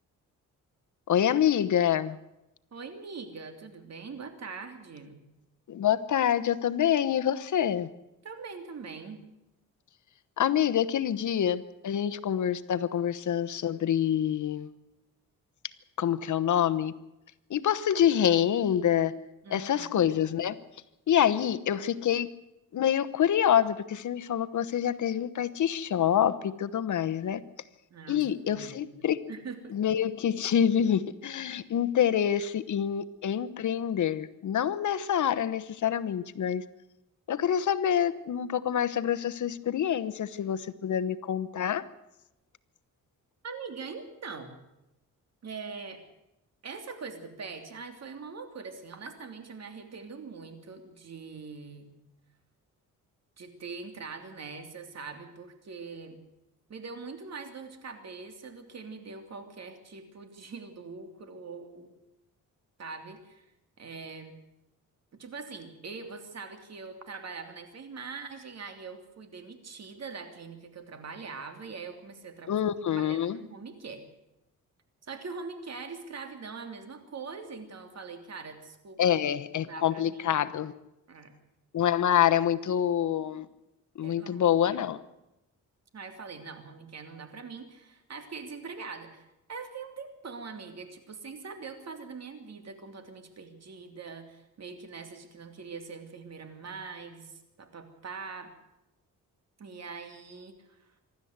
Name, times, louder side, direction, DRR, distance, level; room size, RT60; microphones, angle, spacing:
voice 1, 1.1-2.2 5.7-7.9 10.4-14.7 16.0-16.9 17.5-19.1 19.5-20.6 21.1-22.3 22.7-27.4 28.1-29.2 29.7-36.6 37.3-41.8 72.5-73.4 79.0-80.7 81.7-83.5 84.0-85.0, left 9 dB, 60° left, 12 dB, 1.0 m, -26 dB
voice 2, 2.7-5.2 8.2-9.2 19.4-20.0 27.9-29.7 43.4-44.6 45.4-46.0 46.6-52.0 53.4-56.2 56.7-61.9 62.8-63.4 63.8-64.4 65.2-72.5 73.0-74.1 75.0-79.2 79.5-80.2 81.1-81.4 84.0-84.8 85.9-98.5 99.6-100.9, right 4 dB, 50° right, 6 dB, 3.0 m, -43 dB
26.0 x 12.5 x 8.1 m, 0.92 s
cardioid pair, 105°, 33 cm